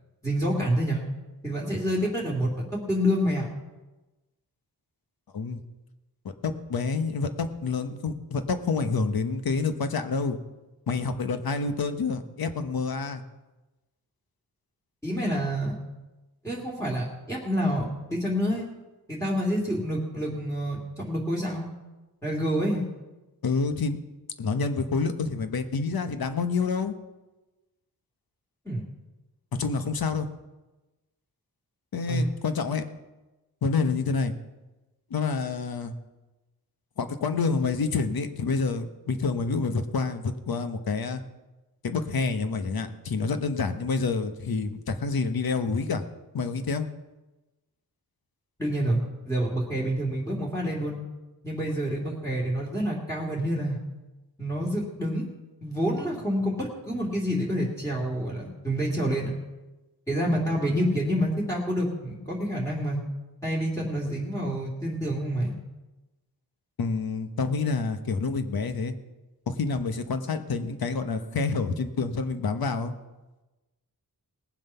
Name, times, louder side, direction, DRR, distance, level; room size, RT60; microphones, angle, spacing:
voice 1, 0.2-1.0 1.4-3.5 15.0-15.8 16.4-18.7 19.1-21.7 22.2-22.9 28.7-28.9 32.1-32.3 48.6-51.0 51.4-53.8 54.4-55.2 55.6-59.3 60.1-63.0 63.4-65.6, equal, 10° left, -6 dB, 2.5 m, -28 dB
voice 2, 6.4-10.4 10.9-13.2 23.4-24.0 24.4-26.9 29.6-30.3 31.9-32.8 33.6-34.3 35.1-35.9 37.0-41.2 41.8-46.0 46.3-46.9 66.8-68.9 69.5-72.9, left 4 dB, 70° left, 8 dB, 1.2 m, -28 dB
19.5 x 7.5 x 5.6 m, 1.1 s
wide cardioid pair, 105°, 38 cm